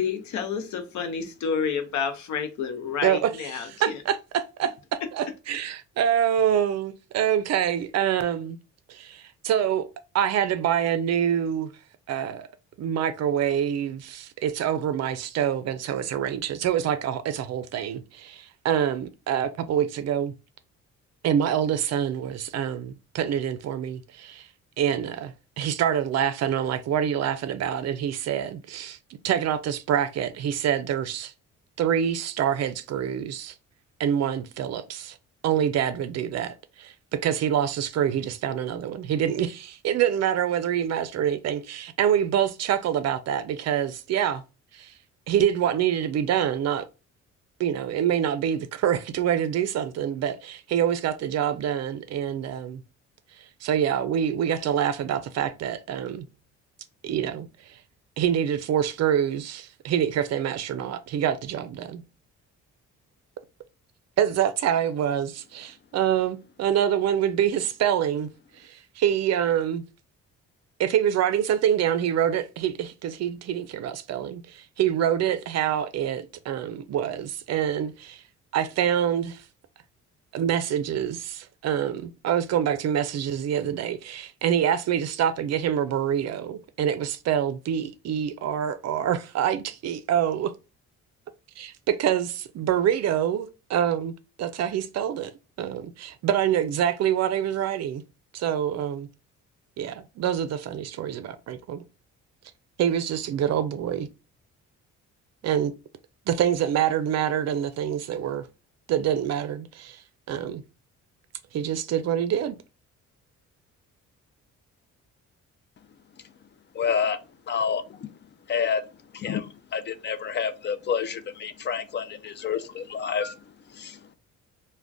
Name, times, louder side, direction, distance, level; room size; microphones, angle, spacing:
voice 1, 0.0-3.7, left 6 dB, 70° left, 0.7 m, -29 dB
voice 2, 3.0-8.6 8.9-9.9 10.1-11.7 12.1-12.5 12.8-20.3 21.2-24.5 24.8-29.0 29.2-31.3 31.8-33.5 34.0-35.2 35.4-44.4 44.7-44.9 45.3-46.9 47.6-52.8 53.4-56.3 57.0-57.8 58.2-62.0 64.2-68.3 68.6-69.8 70.8-78.2 78.5-79.4 80.3-90.5 91.6-94.1 94.4-95.3 95.6-98.0 98.3-99.1 99.8-101.8 102.8-104.1 105.4-105.7 106.3-108.5 108.9-110.0 110.3-110.6 111.5-112.6, right 9 dB, 60° right, 0.5 m, -26 dB
voice 3, 116.7-117.2 117.5-118.1 118.5-118.8 119.1-124.1, left 7 dB, 35° left, 0.4 m, -29 dB
2.4 x 2.2 x 3.4 m
cardioid pair, 90°, 30 cm